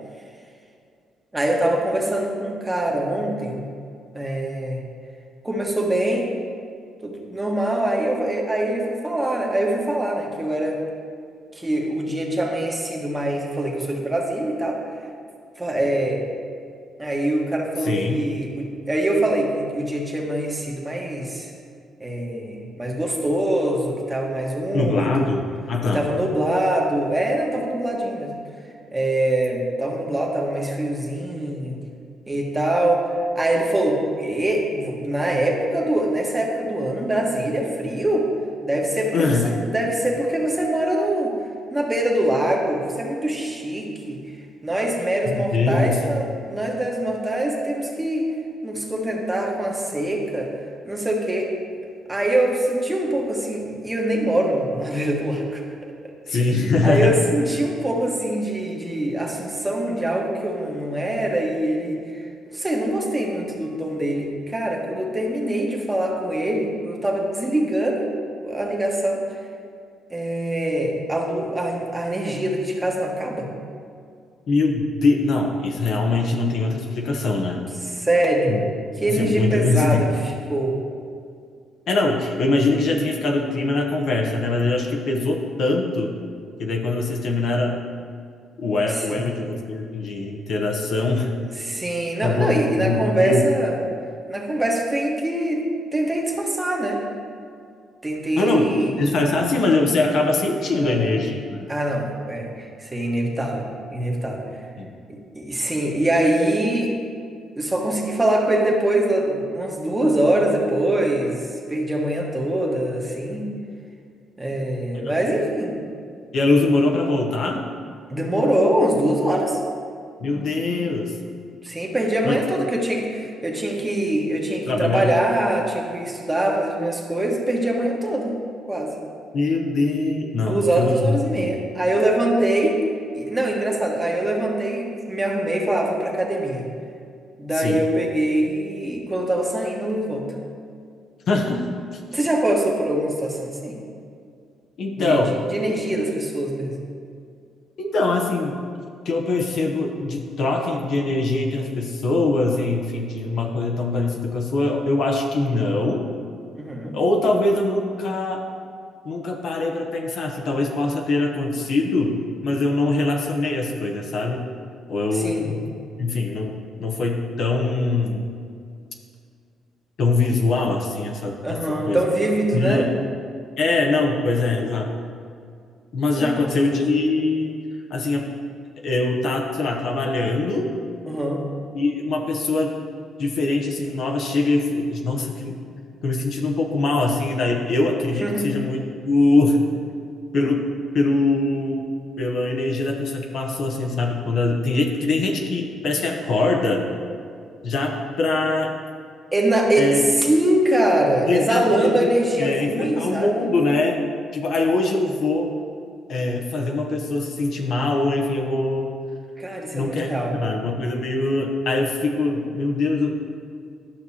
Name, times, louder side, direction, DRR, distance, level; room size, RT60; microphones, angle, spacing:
voice 1, 1.3-3.6 4.1-4.8 5.4-6.3 7.0-10.8 11.5-14.8 15.6-16.2 17.0-21.5 22.0-25.4 25.9-28.3 28.9-31.8 32.3-38.3 38.6-41.3 41.7-44.2 44.6-48.3 48.6-50.5 50.9-51.5 52.1-55.6 56.3-56.4 56.8-62.0 62.5-69.2 70.1-73.5 78.0-78.7 79.0-80.1 80.5-80.8 88.9-89.3 91.6-93.7 94.3-95.6 95.9-97.0 98.0-99.2 100.7-101.1 101.7-103.6 103.9-104.4 105.1-106.9 107.6-111.4 111.7-113.5 114.4-115.8 118.1-119.6 121.6-128.4 128.7-128.9 130.4-132.8 133.1-136.7 137.4-140.2 142.1-143.8 145.0-145.2 145.5-146.7 156.5-156.9 165.1-165.5 171.4-172.9 176.2-176.8 181.1-181.4 188.2-188.5 199.3-203.4 209.4-210.4, right 1 dB, 15° right, -1 dB, 1.3 m, -23 dB
voice 2, 17.8-18.2 24.7-26.0 39.1-39.5 45.2-46.0 56.3-57.2 74.5-77.6 78.5-78.6 79.1-80.1 81.9-86.1 86.6-87.8 88.6-91.3 92.2-93.4 98.4-98.6 99.0-101.7 104.8-104.9 114.9-115.1 116.3-117.7 120.2-121.1 122.2-122.3 124.7-125.1 129.3-131.5 137.5-137.8 141.3-141.6 141.9-142.0 144.8-145.3 147.8-148.6 149.0-156.1 156.9-158.4 159.0-164.4 164.9-165.7 166.0-166.5 166.8-168.3 170.0-172.0 172.5-172.9 173.6-174.9 175.9-177.6 177.9-178.3 178.8-180.7 181.7-182.7 183.2-185.6 186.0-189.6 190.3-190.6 190.9-191.9 192.2-196.8 197.6-198.7 199.8-200.0 201.3-202.1 202.4-204.0 204.3-205.5 206.1-208.9 209.7-213.3, left 3 dB, 65° left, 2 dB, 0.9 m, -22 dB
11.5 x 6.0 x 2.8 m, 2.3 s
cardioid pair, 90°, 0 cm